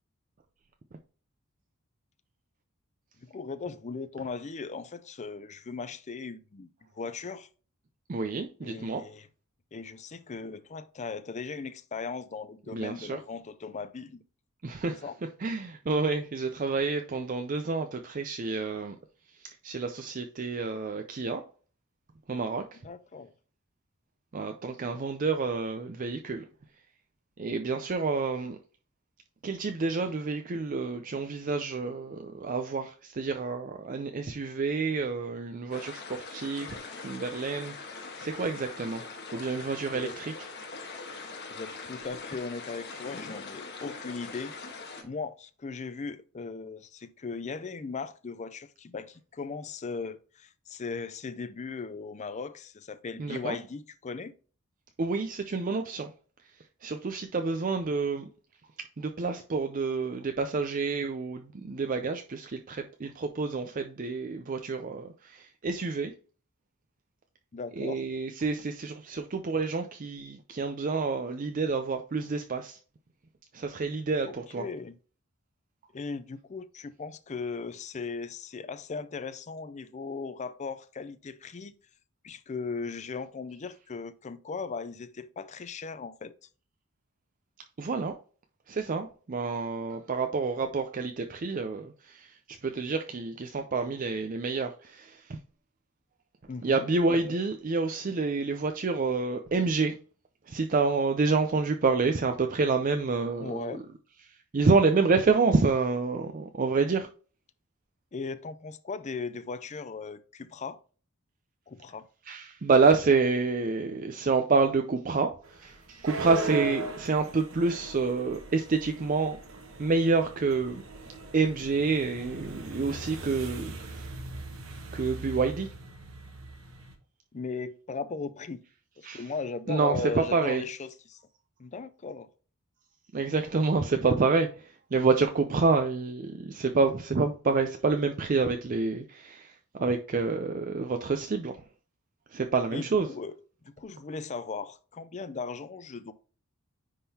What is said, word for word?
Du coup, Reda, je voulais ton avis. En fait, euh, je veux m'acheter une une voiture Oui, dites-moi. et, et je sais que toi, tu as, déjà une expérience dans le Bien domaine de la sûr. vente automobile, c'est ça? Oui, j'ai travaillé pendant deux ans à peu près chez, euh, chez la société euh, Kia au Maroc, D'accord. en tant qu'un vendeur euh, de véhicules. Et bien sûr, euh, quel type déjà de véhicule euh, tu envisages euh, à avoir? C'est-à-dire un, un S U V, euh, une voiture sportive, une berline? C'est quoi exactement? Ou bien une voiture Je vais être, électrique? je vais être tout à fait honnête avec toi, j'en ai aucune idée. Moi, ce que j'ai vu, euh, c'est qu'il y avait une marque de voiture qui, bah, qui commence euh, ses, ses débuts euh, au Maroc. Ça s'appelle D'accord. B Y D, tu connais? Oui, c'est une bonne option. Surtout si tu as besoin de, de place pour de- des passagers ou des bagages, puisqu'il pré- il propose en fait des voitures euh, S U V. D'accord. Et c'est c'est- c'est sur- surtout pour les gens qui, qui aiment bien euh, l'idée d'avoir plus d'espace. Ça serait l'idéal pour Ok. toi. Et du coup, tu penses que c'est c'est assez intéressant au niveau rapport qualité-prix, puisque j'ai entendu dire que comme quoi, bah, ils étaient pas très chers en fait. Voilà, c'est ça. Ben, par rapport au rapport qualité-prix, euh, je peux te dire qu'ils qu'ils sont parmi les, les meilleurs. Il y a Mhm. Ouais. B Y D, il y a aussi les, les voitures euh, M G. Si tu as déjà entendu parler, c'est à peu près la même. euh, Ouais. Ils ont les mêmes références, euh, en vrai dire. Et t'en penses quoi des, des voitures euh, Cupra? Cupra. Bah là, c'est, si on parle de Cupra, Cupra c'est c'est un peu plus euh, esthétiquement meilleur que M G et, et aussi que que B Y D. Mais par rapport au prix, parce que moi, j'adore Non, c'est euh, pas j'adore les pareil. choses qui sont. D'accord. Exactement, c'est pas pareil. Les voitures Cupra, ils- c'est pas c'est pas pareil, c'est pas le même prix avec les avec euh, votre cible. C'est pas la même Et du chose. coup, euh, du coup, je voulais savoir combien d'argent je dois.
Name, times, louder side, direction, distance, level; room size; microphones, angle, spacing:
voice 1, 3.2-6.7 7.0-7.5 8.6-9.3 9.7-14.2 14.9-15.2 22.7-23.3 39.9-40.1 41.5-44.5 45.0-54.3 67.5-68.0 74.2-75.0 75.9-81.8 82.2-86.3 96.5-96.9 103.4-103.8 108.1-110.8 111.7-112.0 116.8-116.9 127.3-128.6 129.0-131.2 131.6-132.3 142.7-143.3 143.6-146.1, left 4 dB, 35° left, 0.4 m, -38 dB
voice 2, 8.1-9.0 12.7-13.2 14.6-15.0 15.4-19.0 19.6-21.4 22.3-22.6 24.3-26.4 27.4-28.6 29.4-36.8 37.0-37.7 38.2-39.0 39.3-40.3 53.2-53.6 55.0-56.1 56.8-58.3 59.0-66.1 67.8-72.8 73.5-74.6 87.8-88.1 88.7-92.3 92.6-95.4 96.6-99.9 100.5-103.8 104.5-107.1 112.3-119.4 119.8-120.8 121.3-124.1 124.9-125.7 129.0-129.3 129.7-130.6 133.1-139.5 139.8-141.5 142.3-143.1, right 4 dB, 40° right, 0.4 m, -28 dB
sound 1, 35.7-45.0, left 4 dB, 50° left, 1.3 m, -42 dB
sound 2, 115.4-126.9, right 2 dB, 65° right, 1.1 m, -39 dB
9.8 x 3.7 x 2.8 m
head